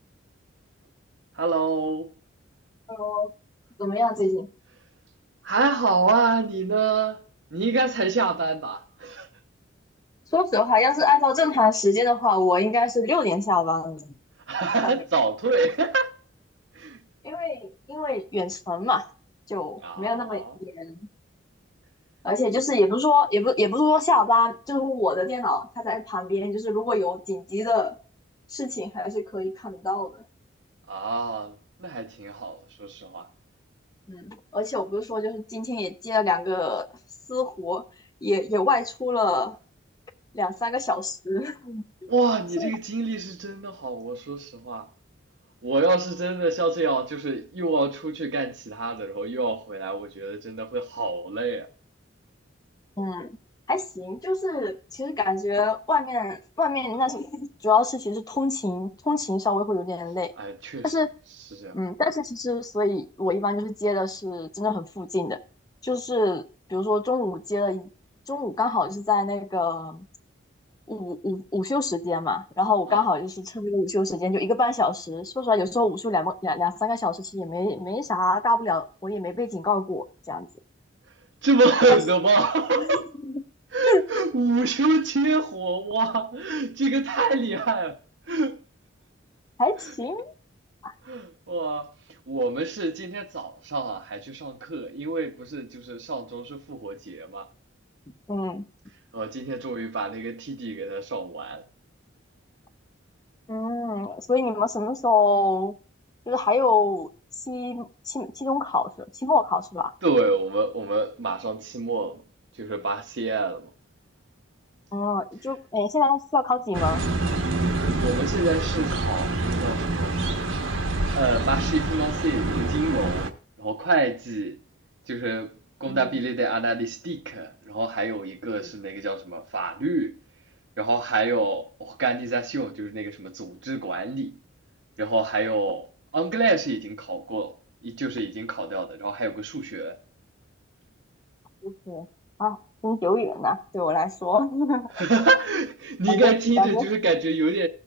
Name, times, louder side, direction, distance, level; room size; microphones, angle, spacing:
voice 1, 1.4-2.1 5.4-7.2 7.5-9.3 14.5-16.1 16.8-17.0 19.8-20.5 30.9-31.5 31.8-33.3 42.1-44.9 45.6-51.7 60.4-60.9 61.5-61.8 72.9-73.0 81.4-83.1 83.7-88.0 88.3-88.6 91.0-91.9 92.3-97.5 99.1-101.6 110.0-112.2 112.6-113.7 118.0-120.2 121.1-123.3 123.6-124.6 125.1-125.5 125.8-130.2 130.8-134.4 135.0-135.9 136.1-137.5 137.8-140.0 145.0-147.7, right 3 dB, 65° right, 0.8 m, -26 dB
voice 2, 2.9-3.3 3.8-4.5 10.3-14.1 14.8-14.9 17.2-19.1 19.5-21.0 22.2-27.9 28.5-30.1 34.1-36.9 37.3-37.8 38.2-39.6 40.3-42.1 42.6-42.7 53.0-53.3 53.7-60.3 60.8-61.1 61.7-65.4 65.8-66.4 66.7-67.9 68.3-70.1 70.9-80.5 81.9-82.0 82.8-83.4 83.9-84.2 89.6-90.3 90.8-90.9 98.3-98.7 103.5-105.8 106.3-107.1 107.5-108.9 109.2-109.9 114.9-117.0 125.9-126.1 128.6-128.7 141.6-142.1 142.4-142.6 142.8-145.0 146.1-146.3 146.6-146.9, left 3 dB, 20° left, 0.5 m, -25 dB
sound 1, 116.7-123.3, right 2 dB, 85° right, 1.1 m, -26 dB
17.0 x 6.7 x 2.4 m
head